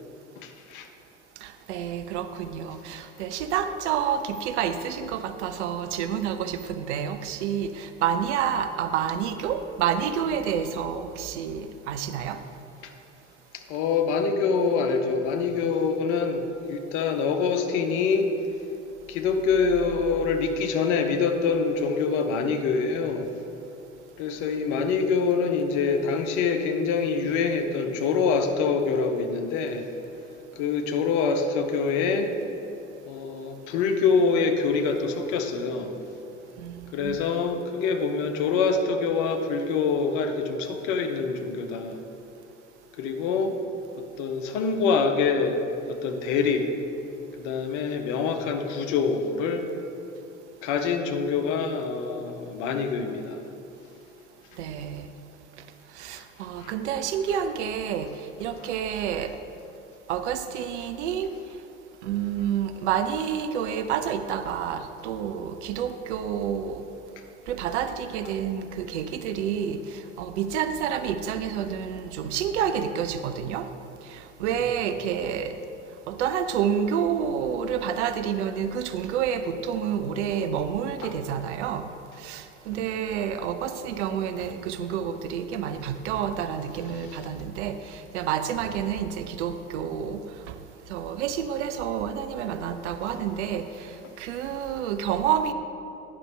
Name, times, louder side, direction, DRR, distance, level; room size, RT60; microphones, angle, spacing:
voice 1, 0.4-0.9 12.8-12.9 13.7-18.3 19.1-23.3 24.2-29.9 30.6-32.3 33.1-35.9 36.9-42.0 43.0-43.5 44.2-45.6 45.9-46.7 47.4-49.6 50.6-53.4 56.6-56.7 58.6-58.7 74.6-74.8 81.0-81.1 82.7-82.8 86.9-87.3, left 5 dB, 50° left, 5 dB, 0.8 m, -25 dB
voice 2, 1.4-12.4 36.6-37.2 54.6-55.1 55.9-59.4 60.1-61.3 62.0-66.9 67.5-73.7 74.1-75.6 76.1-81.9 82.2-90.6 90.9-95.5, right 8 dB, 65° right, 9 dB, 0.5 m, -29 dB
9.6 x 6.5 x 3.7 m, 2.7 s
figure-of-eight pair, 65°, 38 cm